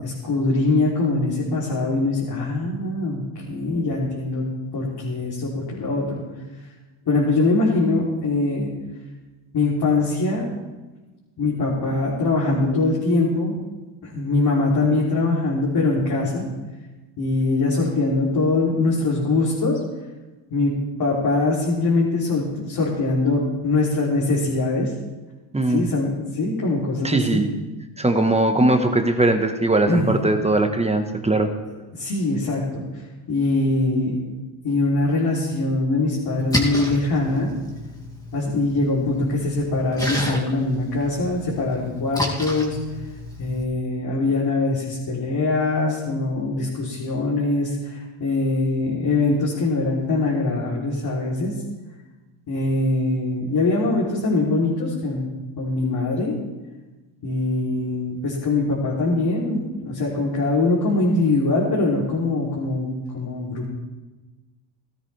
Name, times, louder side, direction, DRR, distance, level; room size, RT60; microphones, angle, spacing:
voice 1, 0.0-3.2 3.5-4.4 4.7-6.2 7.1-8.7 9.5-10.5 11.4-13.5 14.0-16.4 17.2-19.8 20.5-24.9 25.7-27.4 29.9-30.1 31.6-32.8 33.3-34.2 34.6-37.5 38.3-42.8 43.4-51.5 52.5-55.3 55.6-56.4 57.2-62.9 63.1-63.7, left 2 dB, 50° left, -6 dB, 3.6 m, -22 dB
voice 2, 25.5-25.9 27.0-27.5 28.0-31.5, right 2 dB, 15° right, 6 dB, 1.4 m, -20 dB
Splash splatter, 36.3-43.6, equal, 10° left, 2.7 m, -31 dB
17.5 x 12.5 x 3.5 m, 1.2 s
supercardioid pair, 90°, 48 cm